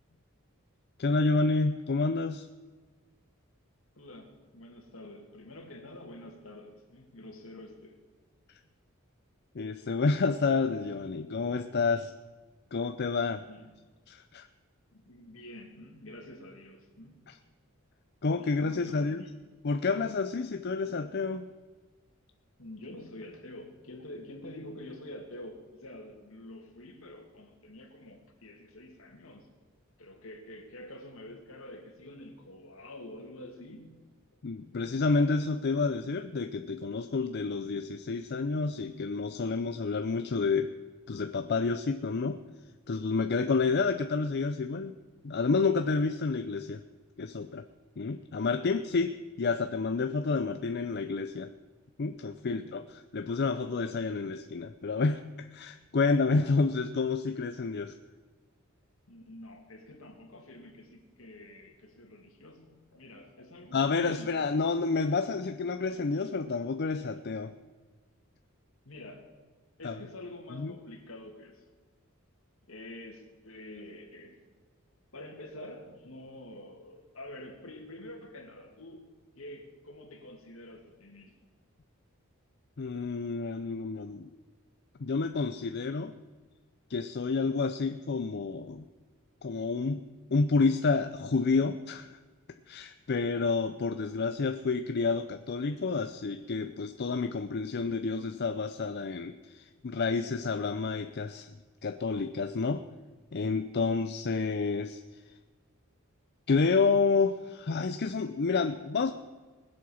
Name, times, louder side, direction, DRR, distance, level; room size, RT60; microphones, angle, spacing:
voice 1, 1.0-2.5 9.5-12.1 12.7-13.5 14.1-14.5 17.3-17.4 18.2-19.3 19.6-21.5 34.4-40.7 41.1-42.4 42.9-45.0 45.2-46.8 47.2-47.6 48.0-51.5 52.0-52.8 53.1-58.0 63.7-67.5 69.8-70.0 70.6-70.7 82.8-84.3 85.0-86.1 86.9-88.8 89.4-90.0 90.3-92.2 92.7-101.6 101.8-102.8 103.3-105.3 106.5-109.1, left 4 dB, 50° left, 8 dB, 0.5 m, -29 dB
voice 2, 4.0-8.0 13.5-13.7 14.9-17.2 18.4-19.3 22.6-29.5 30.0-34.0 52.5-52.8 59.1-64.4 68.8-69.2 69.8-71.7 72.7-74.4 75.1-79.0 79.3-81.3, left 1 dB, 75° left, 3 dB, 2.5 m, -47 dB
20.0 x 7.8 x 7.1 m, 1.4 s
head